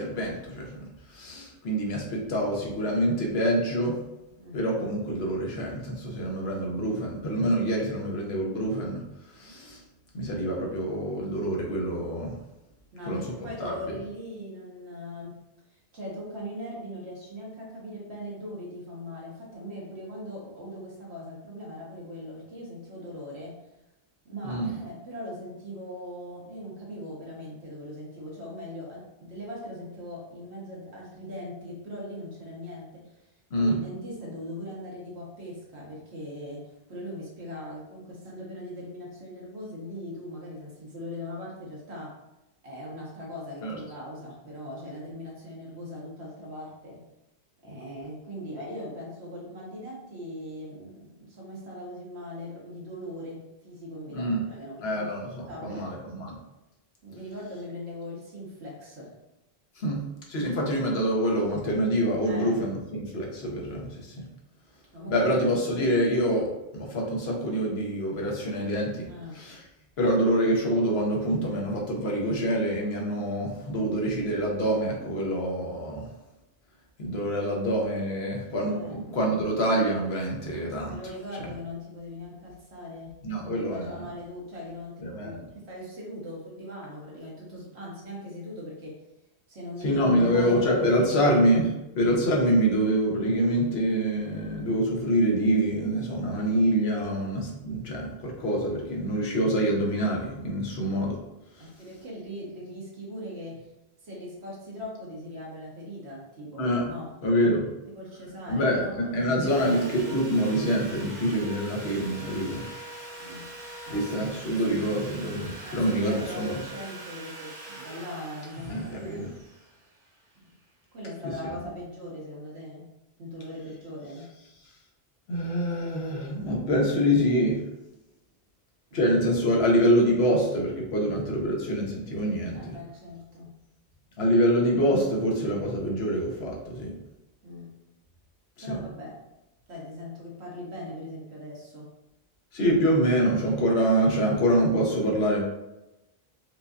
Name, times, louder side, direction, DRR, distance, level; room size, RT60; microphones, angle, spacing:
voice 1, 0.0-4.0 4.5-9.8 10.1-12.4 13.1-13.2 13.6-13.9 24.4-24.7 33.5-33.8 43.6-43.8 54.1-54.4 54.8-56.4 59.8-60.0 60.3-64.3 65.1-69.6 70.0-76.1 77.0-81.0 81.3-81.4 83.2-84.0 85.0-85.4 89.8-91.7 92.0-101.2 101.6-101.7 106.6-106.9 107.2-107.7 108.5-112.7 113.9-116.5 118.7-119.3 125.3-127.6 128.9-132.8 134.2-136.9 138.6-138.8 142.5-145.4, equal, 75° left, -1 dB, 1.1 m, -26 dB
voice 2, 4.4-4.9 12.9-15.4 15.7-23.6 24.2-33.3 33.5-42.2 42.6-47.0 47.6-55.9 57.0-59.1 62.2-62.6 64.9-65.4 69.0-69.4 78.7-79.0 80.8-89.0 89.5-91.5 101.6-103.7 104.0-107.1 107.9-109.3 113.2-113.5 113.9-114.3 115.6-119.3 120.9-122.9 123.2-124.3 128.9-129.1 132.5-133.6 137.4-137.7 138.6-139.2 139.7-141.9, left 1 dB, 85° right, -4 dB, 1.4 m, -40 dB
Sawing, 109.4-120.5, right 2 dB, 55° right, 1.1 m, -43 dB
4.8 x 2.6 x 2.4 m, 0.95 s
omnidirectional pair, 1.1 m